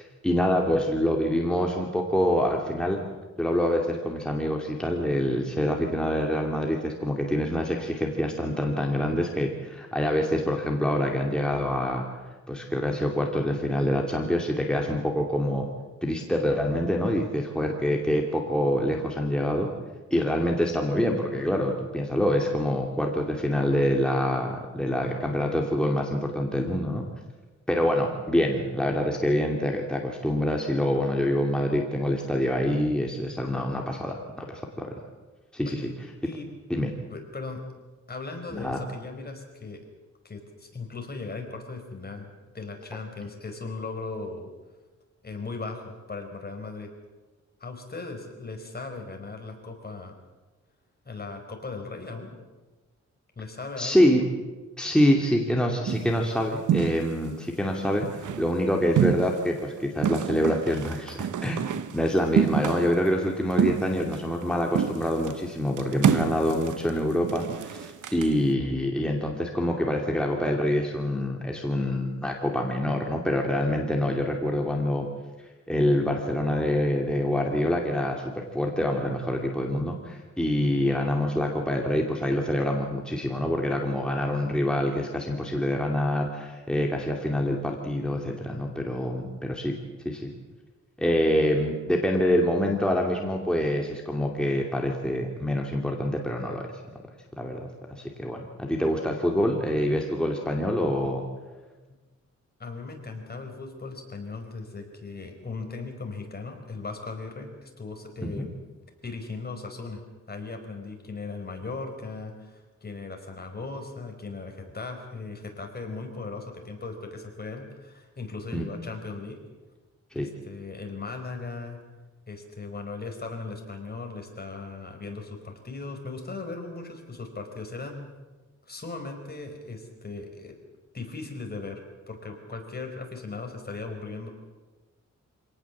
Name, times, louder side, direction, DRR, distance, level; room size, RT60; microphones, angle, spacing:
voice 1, 0.0-3.0 3.4-12.0 12.5-15.7 16.0-19.7 20.1-27.0 27.7-34.9 35.5-35.9 36.7-36.9 38.5-38.8 53.8-54.2 54.8-61.6 61.9-75.1 75.7-89.8 90.0-90.3 91.0-96.7 97.4-101.2 108.2-108.5 118.5-118.6 120.1-120.3, left 1 dB, 5° left, 0 dB, 2.6 m, -26 dB
voice 2, 37.1-37.6 38.1-39.8 40.2-44.5 45.2-46.9 47.6-50.1 51.0-52.3 53.4-54.1 102.6-108.5 109.0-110.0 110.3-119.4 120.1-121.8 122.3-128.0 128.7-130.6 130.9-134.3, left 3 dB, 30° left, 3 dB, 4.8 m, -38 dB
sound 1, 55.9-56.2 56.7-57.4 57.8-58.5 59.0-59.6 60.0-62.0 62.4-63.1 63.5-64.5 64.7-65.4 65.8-68.3, right 9 dB, 85° right, 1.1 m, -27 dB
26.5 x 18.5 x 7.4 m, 1.2 s
wide cardioid pair, 110°, 30 cm